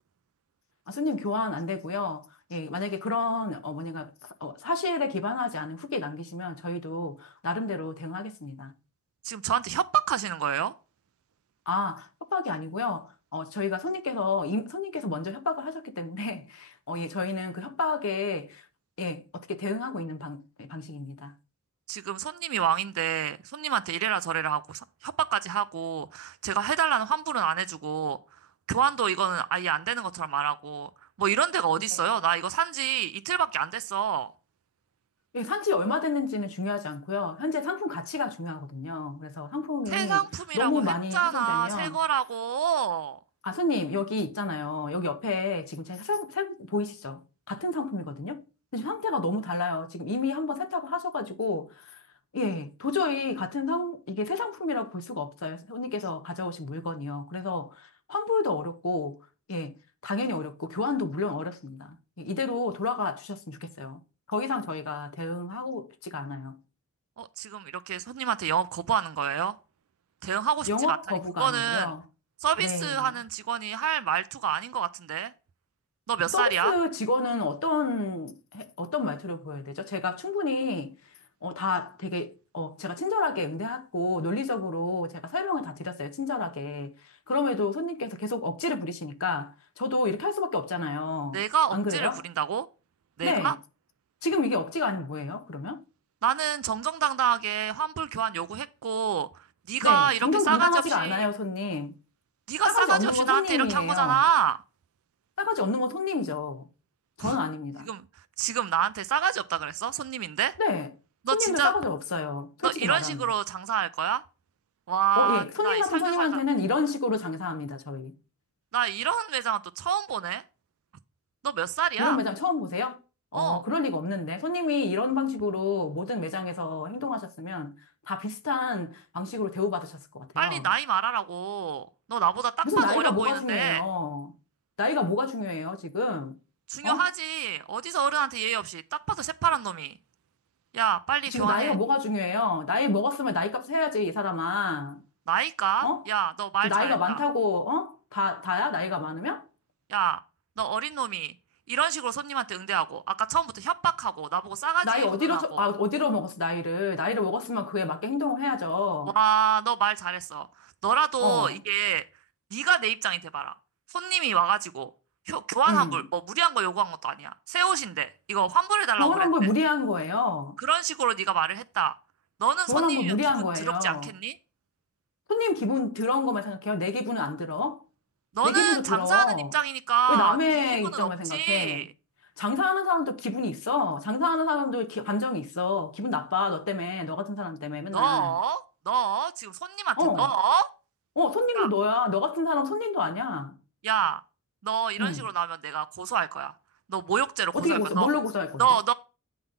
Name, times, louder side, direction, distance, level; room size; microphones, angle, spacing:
voice 1, 0.9-4.1 4.4-8.7 11.7-18.6 19.0-21.3 35.3-40.2 40.5-42.0 43.4-48.4 48.7-51.7 52.3-59.2 59.5-59.8 60.0-64.0 64.3-66.6 70.7-72.0 72.6-73.1 76.3-81.0 81.4-86.9 87.3-91.4 91.7-92.3 93.2-93.6 94.2-95.8 99.8-102.0 102.6-104.2 105.4-106.7 107.2-107.9 110.6-110.9 111.3-113.2 115.2-118.2 122.0-123.0 123.3-127.7 128.1-130.7 132.6-134.3 134.8-136.4 136.8-137.0 141.3-145.0 145.8-146.0 146.6-149.4 154.8-159.1 161.2-161.6 165.7-166.0 169.0-170.6 172.7-174.1 175.3-177.8 178.4-179.5 180.1-181.8 182.4-188.3 190.0-190.3 191.2-193.6 195.0-195.3 197.5-198.9, left 3 dB, 75° left, 0.9 m, -29 dB
voice 2, 9.2-10.7 21.9-28.2 28.7-30.9 31.2-34.3 39.9-43.2 67.2-69.6 70.2-71.0 71.4-71.9 72.4-75.3 76.1-76.7 91.3-92.1 92.4-92.7 93.2-93.5 96.2-99.3 99.7-100.2 100.5-101.2 102.5-104.6 107.2-107.4 107.9-108.0 108.4-110.5 111.3-111.7 112.6-114.2 114.9-116.3 118.7-120.4 121.4-122.2 123.3-123.6 130.4-133.8 136.7-139.9 140.7-141.8 145.3-147.2 149.9-150.2 150.6-151.3 151.7-155.6 159.2-160.5 160.8-162.0 162.5-163.5 163.9-164.9 165.3-169.3 170.6-171.9 172.4-173.1 173.8-174.4 178.3-180.4 180.9-181.8 187.9-190.7 191.5-191.7 193.8-194.2 194.6-196.5 196.9-198.1 198.6-198.9, right 9 dB, 80° right, 0.4 m, -27 dB
8.9 x 3.9 x 5.3 m
head